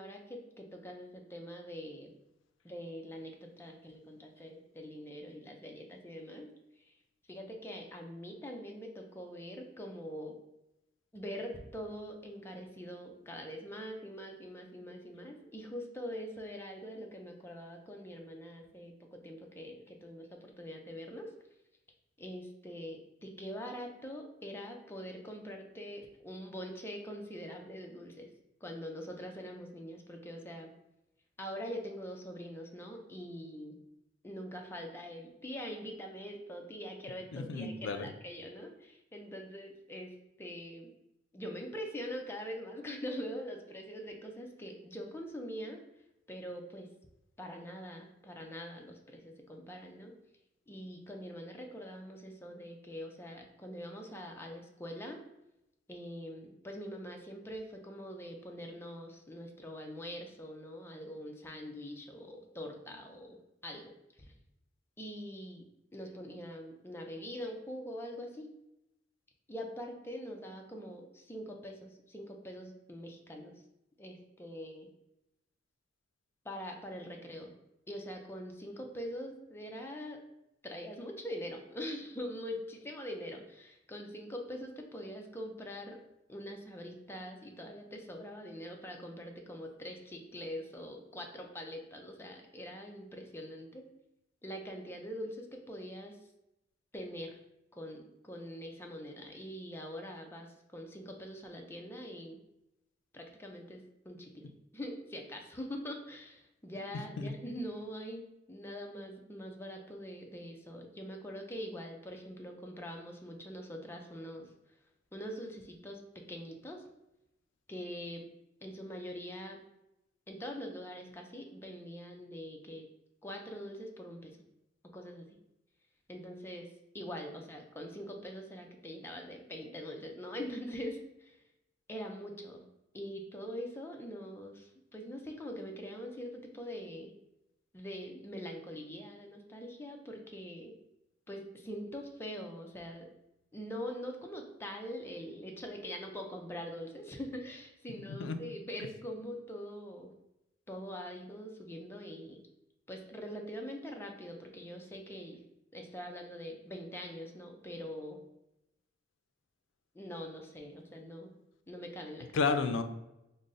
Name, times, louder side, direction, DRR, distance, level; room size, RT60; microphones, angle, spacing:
voice 1, 0.0-2.1 2.6-6.5 6.8-6.9 7.3-10.3 11.1-21.3 22.2-28.3 28.6-30.7 31.4-33.8 34.2-40.1 40.4-40.9 41.3-45.8 46.3-46.9 47.4-50.1 50.7-55.2 55.9-63.4 63.6-63.8 64.2-64.3 65.0-65.6 65.9-68.5 69.5-73.5 74.0-74.9 76.4-77.5 77.9-80.2 80.6-86.0 86.3-93.9 94.4-96.2 96.9-97.4 97.7-102.4 103.1-104.5 104.7-114.5 115.1-116.8 117.7-118.3 118.6-119.6 120.3-122.9 123.2-124.4 124.9-125.3 126.1-126.7 126.9-131.4 131.9-132.6 132.9-137.1 137.7-140.7 141.3-143.1 143.5-150.1 150.7-152.4 152.9-155.4 155.7-158.2 159.9-161.3 161.7-162.5, equal, 15° left, 2 dB, 0.4 m, -43 dB
voice 2, 37.3-38.1 107.2-107.3 148.2-148.4 162.3-162.8, left 4 dB, 85° left, 9 dB, 0.4 m, -31 dB
3.8 x 2.0 x 3.7 m, 0.89 s
head